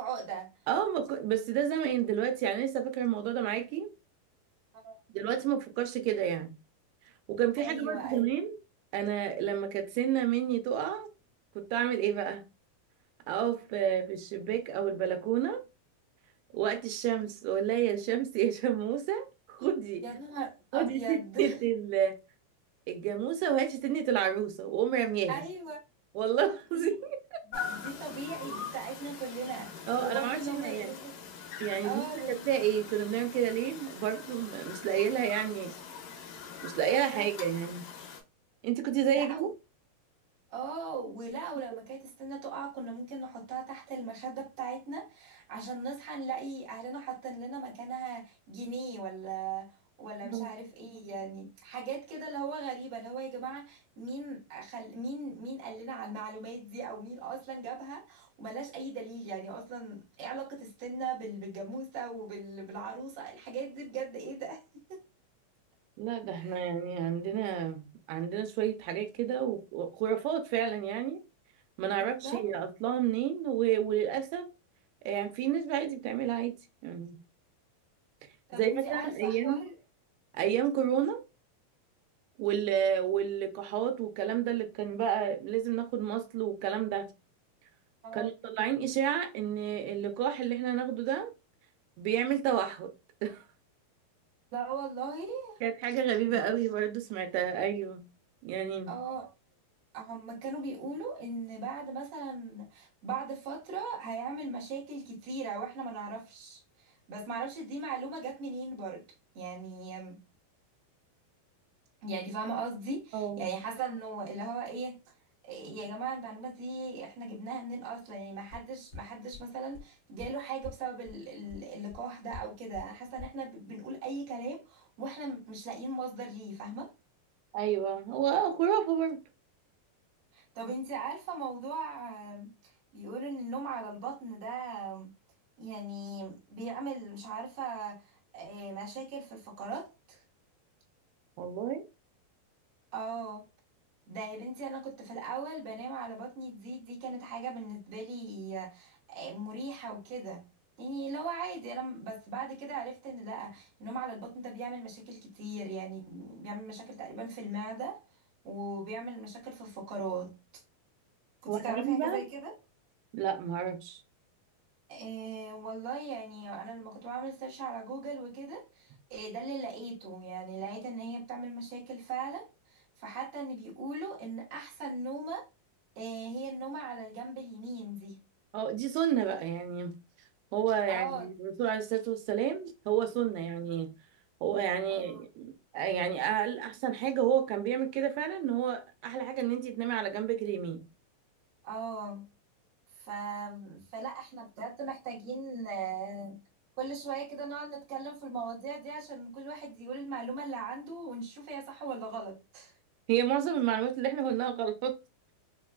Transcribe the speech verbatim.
عقده. اه، ما كنت- بس ده زمان. دلوقتي يعني لسه فاكره الموضوع ده معاكي. دلوقتي ما بفكرش كده يعني. وكان في حاجه ايوه برضه ايوه. كمان. انا لما كانت سنه مني تقع، كنت اعمل ايه بقى؟ اقف في في الشباك او البلكونه وقت الشمس، ولا يا شمس يا شموسه، خدي يا نهار خدي ابيض. سنه ال- الجاموسه وهاتي سنه العروسه وقومي رمياها. ايوه. والله العظيم. دي طبيعي بتاعتنا كلنا. اه، انا ما وبرضه اعرفش لما احنا يعني. يقولوا يعني دي اه كانت فيها ايه؟ كنا بنعمل كده ليه برضه؟ م- مش لاقيه لها يعني. مش لاقيه لها حاجه يعني. انت كنت زي لا و- كده؟ اه ولا ولما كانت السنة تقع كنا ممكن نحطها تحت المخدة بتاعتنا عشان نصحى نلاقي اهلنا حاطين لنا مكانها جنيه ولا ولا مش عارف ايه، يعني حاجات كده اللي هو غريبة، اللي هو يا جماعة مين خل... مين مين قال لنا على المعلومات دي او مين اصلا جابها وملاش اي دليل، يعني اصلا ايه علاقة السنة بال- بالجاموسة وبالعروسة، الحاجات دي بجد ايه ده؟ لا، ده احنا يعني عندنا عندنا شوية حاجات كده و- وخرافات فعلا يعني. ما نعرفش هي بالظبط. أصلها منين و- وللأسف يعني في ناس عادي بتعملها عادي يعني. طب زي انتي مثلا عارفة حوار؟ أيام أيام كورونا وال واللقاحات والكلام ده، اللي كان بقى لازم ناخد مصل والكلام ده. كانوا اه مطلعين إشاعة إن اللقاح اللي احنا ناخده ده بيعمل توحد. لا والله. كانت حاجة غريبة قوي برضه سمعتها، أيوه يعني. اه هم كانوا بيقولوا ان بعد مثلا بعد فترة هيعمل مشاكل كتيرة واحنا ما نعرفش، بس ما اعرفش دي معلومة جت منين برضو يعني. يعني فاهمة قصدي؟ اه، يعني حاسة انه اللي هو ايه، إيه يا جماعة المعلومة دي احنا جبناها منين اصلا؟ يعني ما حدش ما حدش مثلا جاله حاجة بسبب ال- ال- اللقاح ده او كده. انا حاسة ان احنا ب- بنقول اي كلام واحنا مش لاقيين مصدر ليه، فاهمة؟ أيوه، هو خرافة برضه. طب انتي عارفة موضوع آه، بيقول ان النوم على البطن ده يعني بيعمل مش عارفة آه، مشاكل في الفقرات؟ والله. اه ده يا بنتي انا كنت في الاول بنام على بطني، دي دي كانت حاجة بالنسبة لي آه، مريحة وكده، يعني لو عادي انا، بس بعد كده عرفت ان لا، النوم على البطن ده بيعمل مشاكل كتير، يعني بيعمل مشاكل تقريبا في المعدة وبيعمل مشاكل في الفقرات. هو كنتي تعرفي حقيقي حاجة زي بقى؟ كده؟ لا، معرفش. إيه والله، يعني انا لما كنت بعمل سيرش على جوجل وكده إيه ده اللي لقيته، يعني لقيت ان هي بتعمل مشاكل فعلا. فحتى ان بيقولوا ان احسن نومة إيه هي النومة على الجنب اليمين دي. اه، دي سنة بقى يعني. هو اه يعني الرسول عليه الصلاة والسلام هو سنة يعني. هو يعني اه يعني أقل أحسن حاجة هو كان بيعمل كده فعلا، إن هو أحلى حاجة إن أنتي تنامي على جنبك اليمين. اه ف... فلا احنا بجد محتاجين آه، كل شوية كده نقعد نتكلم في المواضيع دي عشان كل واحد يقول المعلومة اللي عنده ونشوف هي صح ولا غلط. هي معظم المعلومات اللي احنا قلناها غلط.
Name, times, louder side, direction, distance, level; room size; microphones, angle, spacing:
voice 1, 0.0-0.5 4.8-5.0 7.6-8.2 20.0-21.5 25.3-25.8 26.7-27.0 27.5-31.1 31.8-32.5 37.1-37.3 39.2-39.5 40.5-49.7 50.0-64.6 64.9-65.0 66.4-66.7 72.2-72.4 78.5-79.8 88.0-88.3 94.5-95.6 96.3-96.4 98.9-99.3 99.9-109.0 109.3-110.2 112.0-115.0 115.4-126.9 130.3-135.1 135.6-140.2 142.9-143.4 144.1-150.5 150.8-158.0 158.4-160.4 161.4-162.5 164.9-175.5 175.9-178.2 180.9-181.2 184.9-185.2 191.6-192.3 192.9-196.4 196.8-202.7, right 4 dB, 70° right, 1.4 m, -39 dB
voice 2, 0.7-3.9 5.1-6.6 7.3-8.6 8.9-11.1 11.6-12.4 13.3-15.6 16.5-20.1 20.7-22.2 22.9-25.4 26.2-27.4 29.9-30.9 31.6-32.1 32.5-35.7 36.6-37.8 38.6-39.5 50.3-50.5 66.0-71.2 71.8-74.5 75.1-76.6 76.8-77.2 78.5-79.6 80.3-81.2 82.4-87.1 88.1-91.3 92.0-92.9 93.2-93.4 95.6-98.1 98.4-99.0 113.1-113.4 127.5-129.2 141.4-141.8 161.5-162.2 163.1-164.0 178.5-179.9 180.5-183.9 184.4-190.9 203.1-205.0, right 10 dB, 85° right, 2.6 m, -30 dB
sound 1, 27.5-38.2, left 6 dB, 80° left, 2.5 m, -43 dB
sound 2, 118.5-118.6 118.9-119.0 119.3-119.4 119.7-119.8 120.2-120.3 120.6-120.7 121.1-121.2 121.5-121.6 121.9-122.0 122.3-122.4 122.7-122.8 123.2-123.3, left 6 dB, 55° left, 1.2 m, -44 dB
6.0 x 2.3 x 2.2 m
omnidirectional pair, 4.6 m